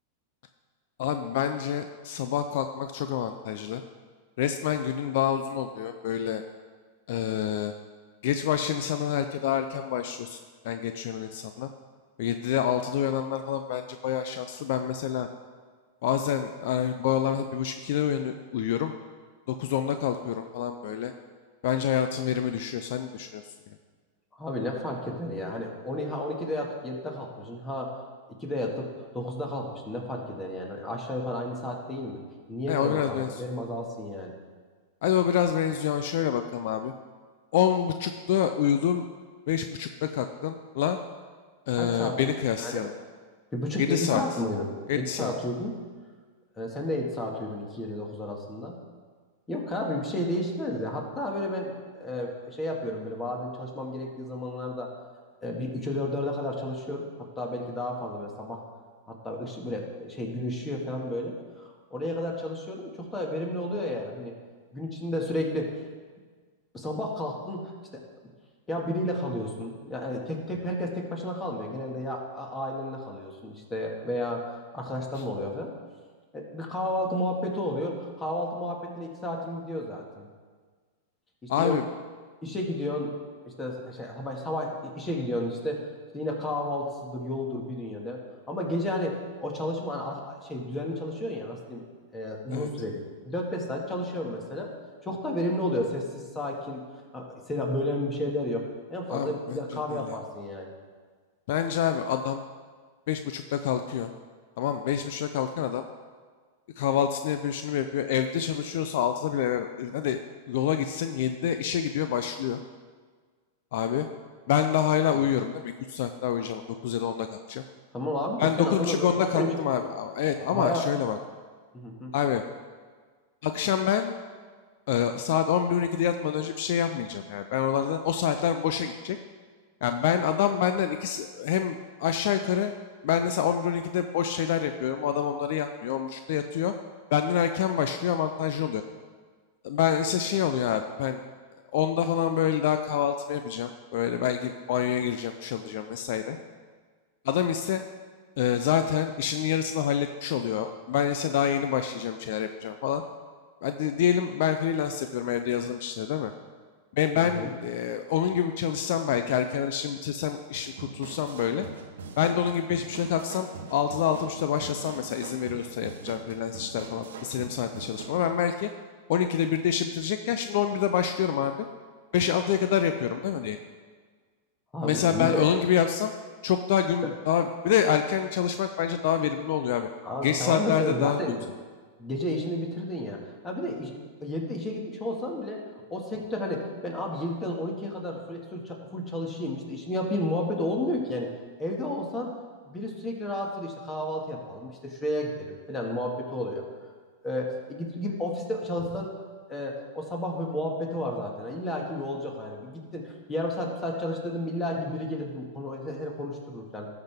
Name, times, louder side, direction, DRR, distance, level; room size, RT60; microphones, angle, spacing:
voice 1, 1.0-3.8 4.4-6.4 7.1-7.7 8.2-10.4 10.6-11.7 12.2-15.3 16.0-18.9 19.5-21.1 21.6-23.4 32.7-33.3 35.0-36.9 37.5-39.1 39.5-41.0 41.7-42.9 43.8-44.2 44.9-45.3 81.5-81.9 92.5-92.7 99.1-100.1 101.5-102.4 103.1-104.1 104.6-105.8 106.8-110.2 110.5-112.6 113.7-114.1 114.5-117.6 118.4-121.2 122.1-122.4 123.4-124.1 124.9-129.2 129.8-132.8 133.0-136.7 137.1-138.8 139.6-141.2 141.7-146.4 147.2-147.8 148.4-153.0 153.6-156.3 157.0-161.7 162.2-168.7 169.1-171.5 172.1-173.6 174.8-176.1 176.4-179.9 180.2-181.2, left 9 dB, 65° left, 8 dB, 0.4 m, -27 dB
voice 2, 24.4-27.9 28.4-28.9 29.1-32.2 32.5-34.3 41.8-42.3 42.6-42.9 43.5-44.7 44.9-45.7 46.6-48.8 49.5-54.9 55.4-57.1 57.4-58.6 59.1-64.3 64.7-65.7 66.7-68.0 68.7-74.4 74.7-75.7 76.3-80.3 81.4-81.8 82.4-83.1 83.4-85.8 86.1-88.2 88.5-91.8 92.1-94.7 95.0-96.8 97.1-98.6 98.9-100.7 115.1-115.2 117.9-119.6 120.5-120.9 121.7-122.1 157.1-157.5 174.7-175.5 180.0-181.4 182.0-183.9 184.2-185.6 185.9-191.3 191.6-192.3 192.6-196.6 197.2-199.1 199.5-206.9, left 1 dB, 15° left, 0 dB, 1.9 m, -32 dB
sound 1, 160.5-168.2, right 5 dB, 80° right, 0.9 m, -42 dB
13.0 x 5.8 x 3.6 m, 1.5 s
hypercardioid pair, 110°, 0 cm